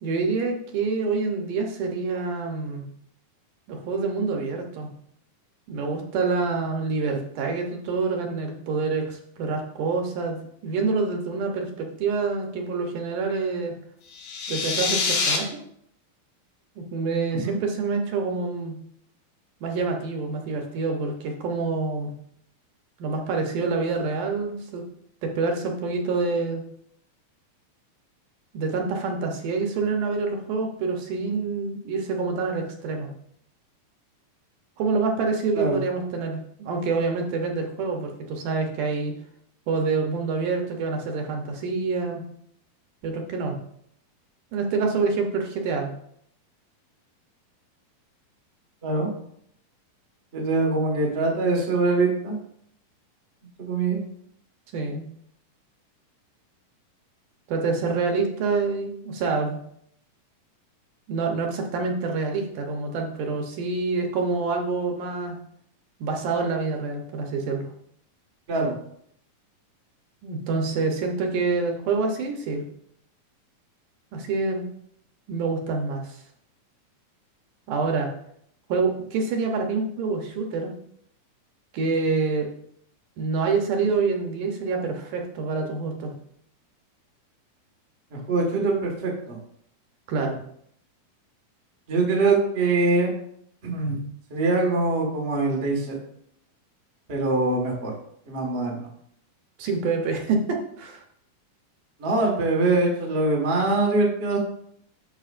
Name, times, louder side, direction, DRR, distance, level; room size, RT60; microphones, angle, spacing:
voice 1, 0.0-2.9 3.7-4.9 5.7-10.4 10.6-13.7 14.5-15.6 16.8-18.8 19.6-22.1 23.0-24.8 25.2-26.6 28.5-33.1 34.8-39.1 39.7-42.2 43.0-43.6 44.5-45.9 54.7-55.0 57.5-59.6 61.1-65.4 66.0-67.7 70.2-72.6 74.1-74.6 75.3-76.0 77.7-78.1 78.7-80.7 81.7-82.5 83.2-86.1 90.1-90.4 99.6-101.0, right 4 dB, 75° right, 3 dB, 2.4 m, -26 dB
sound 1, 14.1-15.4, left 4 dB, 65° left, 1.8 m, -25 dB
voice 2, 50.3-52.4 53.6-54.0 68.5-68.8 88.1-89.4 91.9-93.1 93.6-94.0 94.3-96.0 97.1-97.9 98.3-98.9 102.0-104.4, right 3 dB, 50° right, -2 dB, 0.7 m, -23 dB
9.1 x 6.5 x 2.5 m, 0.69 s
omnidirectional pair, 4.1 m